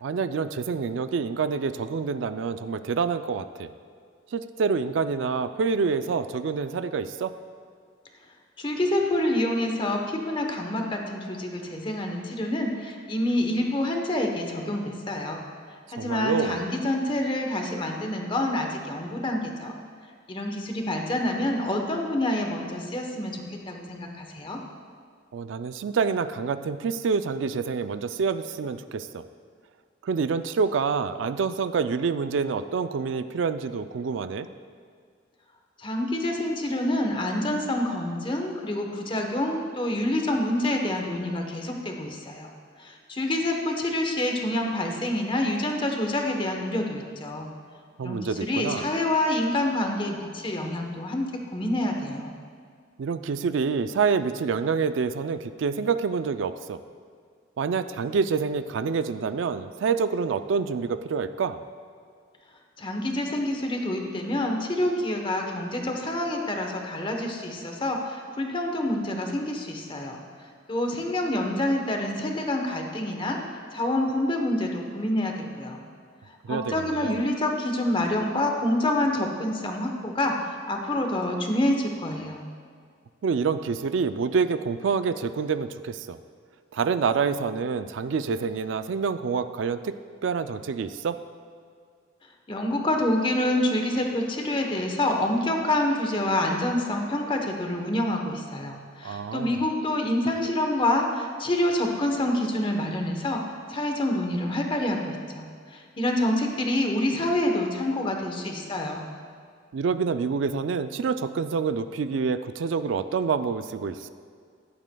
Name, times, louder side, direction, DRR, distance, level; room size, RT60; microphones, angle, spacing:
voice 1, 0.0-3.7 4.3-7.3 16.0-16.6 25.3-29.2 30.0-34.5 48.0-48.8 53.0-56.8 57.6-61.6 76.5-77.2 83.2-86.2 86.7-89.9 90.2-91.2 99.0-99.6 109.7-114.1, right 5 dB, 80° right, 11 dB, 0.4 m, -27 dB
voice 2, 8.6-15.4 15.9-19.8 20.3-24.6 35.8-42.5 42.8-47.5 48.0-52.3 62.8-70.2 70.7-73.4 73.7-75.8 76.5-80.4 80.7-82.4 92.5-103.4 103.7-109.1, left 1 dB, 25° left, 2 dB, 1.0 m, -27 dB
14.5 x 11.0 x 2.3 m, 2.1 s
head